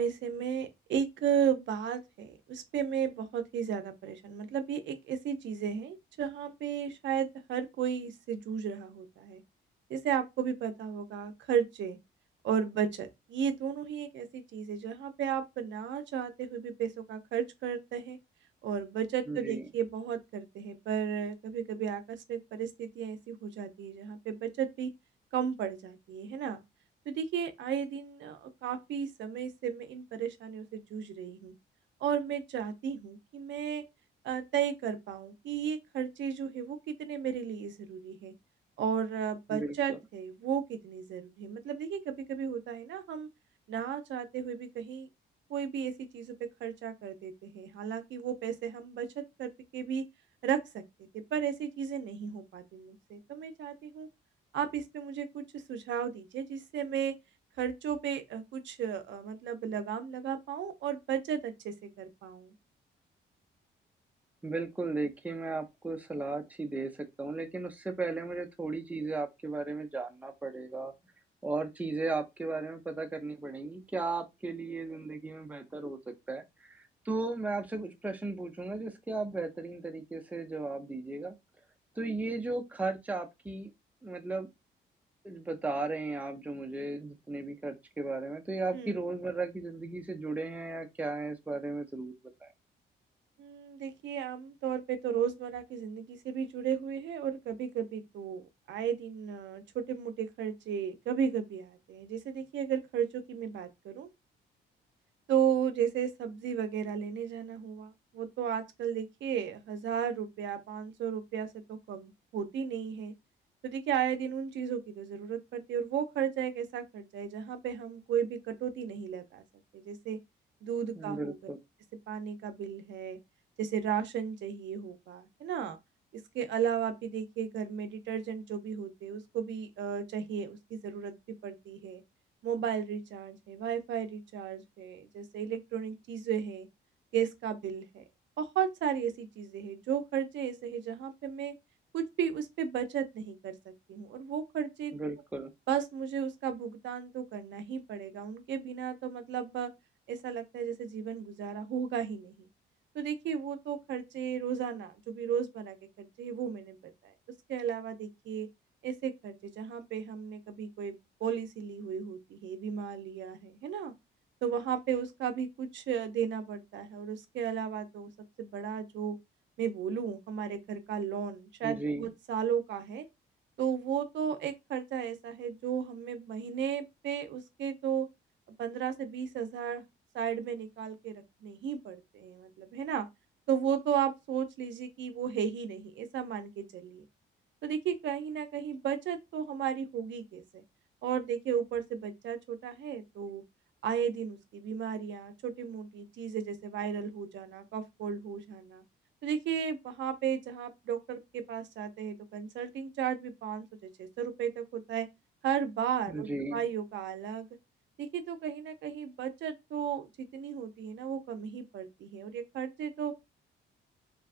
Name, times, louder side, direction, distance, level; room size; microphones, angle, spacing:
voice 1, 0.0-9.4 9.9-12.0 12.4-18.2 18.6-24.9 25.3-26.6 27.1-31.5 32.0-33.8 34.2-38.3 38.8-43.3 43.7-45.1 45.5-46.4 46.6-50.0 50.4-50.8 51.1-54.1 54.5-57.1 57.6-62.5 88.7-89.0 93.4-104.1 105.3-113.1 113.6-119.4 119.7-120.2 120.6-121.3 122.1-123.2 123.6-125.8 126.3-132.0 132.4-136.7 137.1-138.0 138.4-141.5 141.9-144.9 145.7-149.7 150.1-152.5 152.9-156.8 157.0-157.1 157.5-158.5 158.8-161.0 161.2-163.9 164.4-168.1 168.4-169.2 169.6-173.1 173.6-178.1 178.6-179.8 180.1-183.1 183.5-187.1 187.6-190.6 191.0-193.4 193.8-198.8 199.2-205.1 205.4-207.5 208.0-213.1, right 8 dB, 70° right, 0.5 m, -34 dB
voice 2, 19.3-19.6 39.5-39.7 64.4-70.9 71.4-81.3 82.0-83.7 84.0-84.5 85.2-92.1 92.4-92.5 121.0-121.6 145.0-145.5 171.6-172.1 206.1-206.6, right 3 dB, 10° right, 0.5 m, -36 dB
2.7 x 2.2 x 2.4 m
cardioid pair, 90°, 20 cm